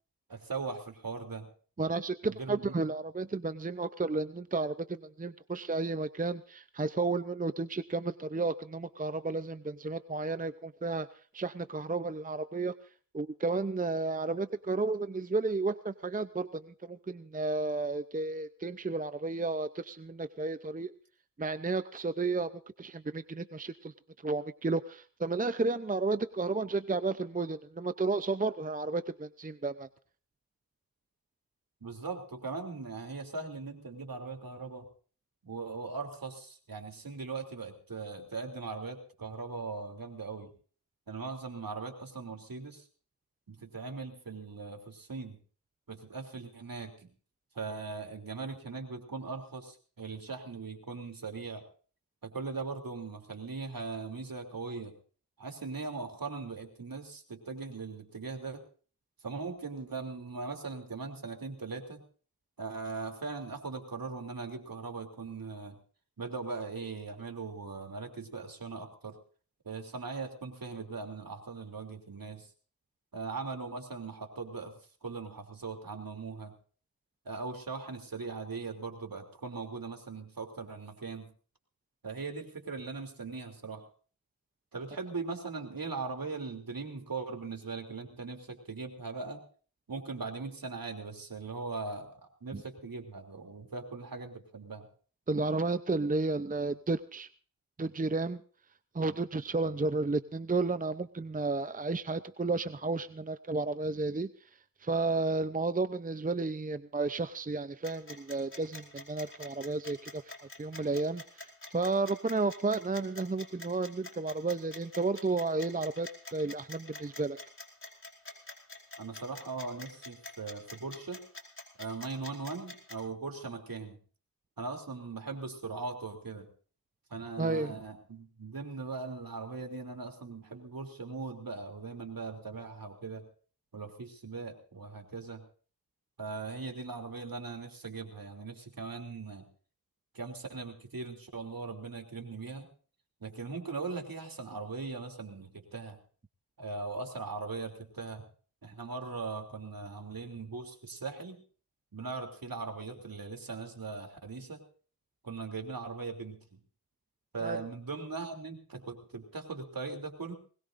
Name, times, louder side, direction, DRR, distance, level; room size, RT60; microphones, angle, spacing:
voice 1, 0.3-1.5 2.4-2.7 31.8-34.9 35.4-40.5 41.1-42.8 43.5-45.4 45.9-47.1 47.5-51.6 52.2-54.9 55.4-58.6 59.2-62.0 62.6-65.7 66.2-69.1 69.6-72.5 73.1-74.7 75.0-76.5 77.2-81.3 82.0-83.9 84.7-89.4 89.9-94.9 119.0-121.2 121.8-124.0 124.6-126.5 127.1-133.2 133.7-135.4 136.2-139.5 140.1-142.7 143.2-146.0 146.6-148.2 148.6-151.4 151.9-154.6 155.2-156.4 157.3-160.3, right 4 dB, 65° right, 4 dB, 3.1 m, -39 dB
voice 2, 1.8-11.1 11.3-12.7 13.1-20.9 21.4-22.5 22.8-23.9 24.2-29.9 92.5-92.6 95.3-97.3 97.8-98.4 98.9-104.3 104.8-110.3 110.6-117.4 127.4-127.7 157.4-157.6, right 3 dB, 20° right, 12 dB, 0.7 m, -32 dB
Mechanical Clock Movement Ticking, 107.8-123.0, left 2 dB, 35° left, 4.6 m, -46 dB
21.0 x 20.0 x 2.6 m, 0.41 s
cardioid pair, 45°, 38 cm